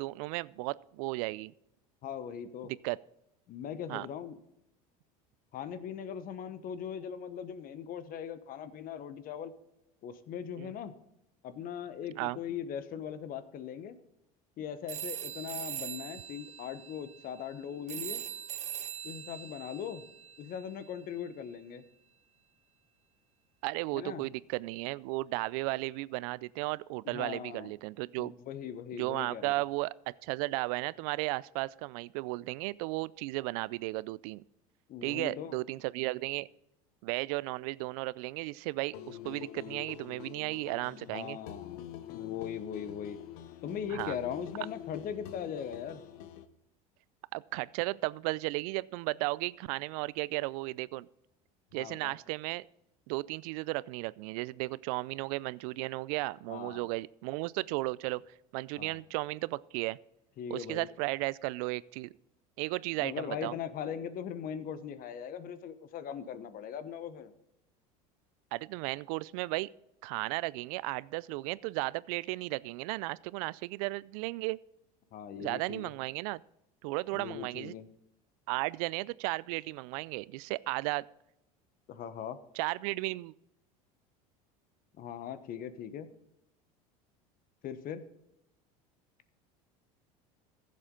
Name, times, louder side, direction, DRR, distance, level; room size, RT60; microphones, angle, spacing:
voice 1, 0.0-1.5 2.8-3.0 3.9-4.1 10.5-10.7 12.2-12.4 23.6-28.3 28.9-34.4 35.0-36.5 37.0-41.4 43.9-44.1 47.3-51.1 51.7-52.7 53.1-58.2 58.5-60.0 60.5-62.1 62.6-63.5 68.5-69.7 70.0-74.6 75.4-76.4 76.8-77.7 78.5-81.0 82.6-83.3, right 22 dB, 70° right, 22 dB, 0.4 m, -35 dB
voice 2, 2.0-2.7 3.5-4.4 5.5-9.5 10.0-10.9 11.4-14.0 14.6-18.2 19.0-20.0 20.4-21.8 23.9-24.2 27.0-27.7 28.2-29.5 34.9-35.6 41.1-41.8 42.1-43.2 43.6-46.0 51.7-52.1 56.5-56.9 58.8-59.0 60.4-60.9 63.0-67.3 75.1-75.9 77.1-77.8 81.9-82.4 85.0-86.1 87.6-88.0, left 8 dB, 50° left, 13 dB, 1.0 m, -40 dB
sound 1, 14.9-21.0, right 10 dB, 35° right, 1.1 m, -42 dB
sound 2, 38.9-46.5, left 11 dB, 70° left, 0.8 m, -46 dB
15.0 x 7.5 x 3.8 m, 0.85 s
hypercardioid pair, 90°, 19 cm